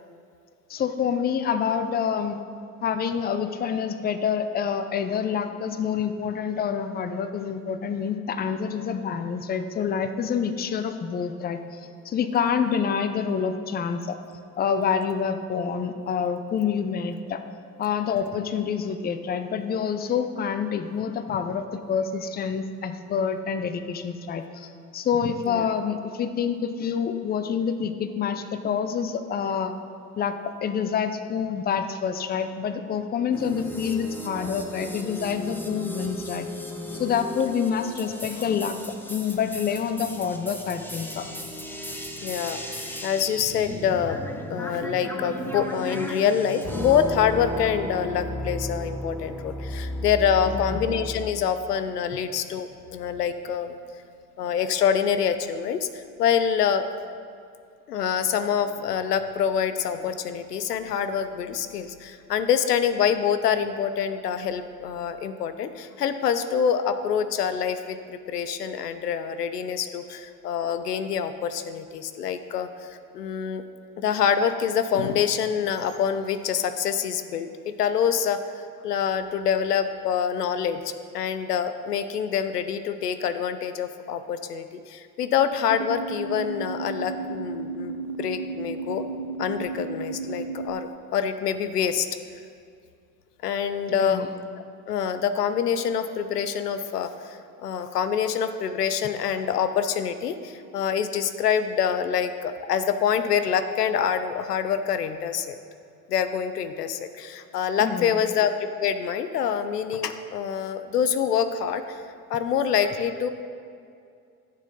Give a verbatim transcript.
So for me, about um, having uh, which one is better, uh, either luck is more important or uh, hard work is important, means the answer is a balance, right? So life is a mixture of both, right? So we can't deny the role of chance, uh, where you were born, or whom you met, uh, the opportunities you get, right? But we also can't ignore the power of the persistence, effort, and dedications, right? So if um, if we think if you watching the cricket match, the toss is uh, luck. It decides who bats first, right? But the performance on the field is hard work, right? It decides the who wins, right? So therefore, we must respect the luck, mm, but rely on the hard work, I think. Yeah, as you said, uh, uh, like uh, bo- uh, in real life, both hard work and uh, luck plays an important role. Their uh, combination is often uh, leads to uh, like uh, uh, extraordinary achievements, while uh, uh, some of uh, luck provides opportunities and hard work builds skills. Understanding why both are important uh, help uh, important help us to approach our life with preparation and uh, readiness to uh, gain the opportunities. Like uh, mm, the hard work is the foundation uh, upon which a success is built. It allows uh, la- to develop uh, knowledge and uh, making them ready to take advantage of opportunity. Without hard work, even uh, a luck mm, break may go unrecognized, like or or it may be waste. And uh, Yeah. uh, the combination of preparation of uh, uh, combination of preparation and opportunity uh, is described uh, like as the point where luck and hard, hard work are intersect. They are going to intersect. Uh, luck Yeah. favors the prepared mind, uh, meaning uh, those who work hard are more likely to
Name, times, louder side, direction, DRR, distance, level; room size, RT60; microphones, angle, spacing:
voice 1, 0.7-2.4 2.8-14.2 14.6-17.4 17.8-29.7 30.2-36.5 37.0-38.8 39.1-41.3 50.4-50.8 93.9-94.3 107.8-108.1, left 7 dB, 20° left, 9 dB, 0.5 m, -27 dB
sound 1, 33.3-51.3, equal, 5° left, 0.9 m, -35 dB
voice 2, 42.2-44.2 44.5-53.7 54.4-56.9 57.9-73.6 74.0-77.5 77.8-78.4 78.8-89.0 89.4-92.1 93.4-94.3 94.9-105.6 106.1-108.5 108.8-112.0 112.3-113.3, left 8 dB, 90° left, 10 dB, 0.6 m, -26 dB
sound 2, 85.7-90.7, right 4 dB, 90° right, 0.7 m, -33 dB
11.5 x 6.6 x 3.9 m, 2.3 s
hypercardioid pair, 70°, 46 cm